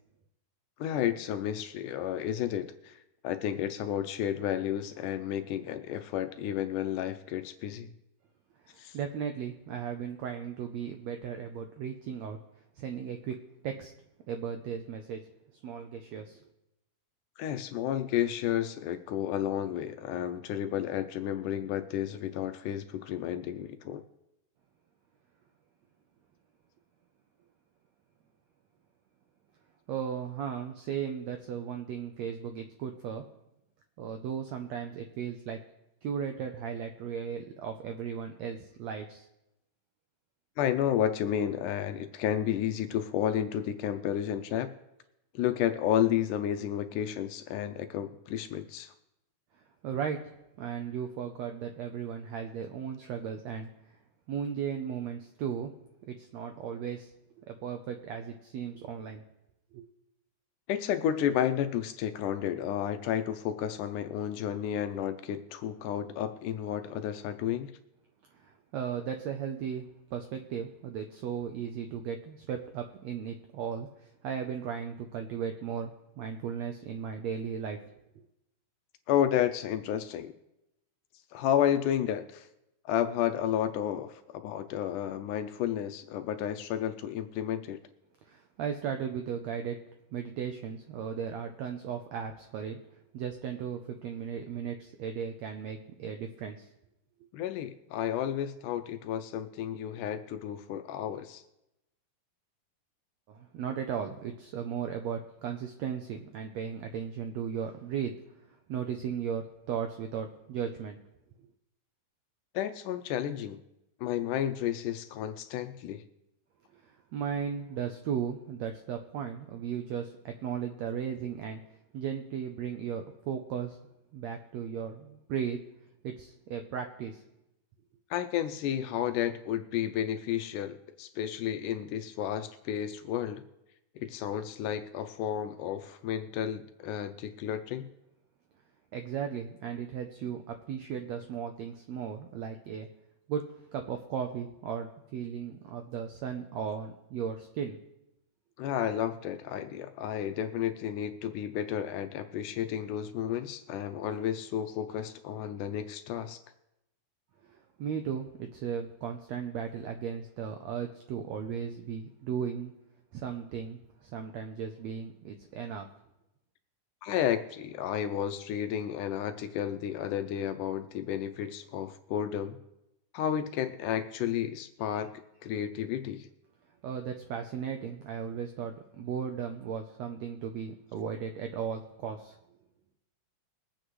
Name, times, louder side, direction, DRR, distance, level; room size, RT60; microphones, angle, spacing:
voice 1, 0.8-3.0 3.2-7.9 8.8-9.0 17.4-24.0 40.6-44.7 45.3-48.9 60.7-67.7 79.1-80.3 81.3-82.5 82.9-87.8 97.3-101.4 112.5-113.6 114.0-116.0 128.1-133.4 134.0-137.9 148.6-156.4 167.0-172.6 173.1-175.1 175.4-176.3, left 10 dB, 80° left, 8 dB, 1.9 m, -32 dB
voice 2, 8.7-12.4 12.8-13.9 14.3-15.3 15.6-16.4 29.9-33.3 34.0-35.6 36.0-39.3 49.8-50.3 50.6-53.7 54.3-55.7 56.0-57.1 57.4-59.2 59.7-59.9 68.3-77.8 78.1-78.2 88.2-89.8 90.1-92.8 93.1-96.7 103.3-108.2 108.7-111.0 111.4-111.5 116.7-121.6 121.9-123.8 124.1-125.6 126.0-127.2 138.9-142.9 143.3-147.8 157.4-162.7 163.1-165.9 176.8-182.4, right 7 dB, 85° right, 6 dB, 1.5 m, -36 dB
22.5 x 8.7 x 3.1 m, 0.89 s
omnidirectional pair, 4.0 m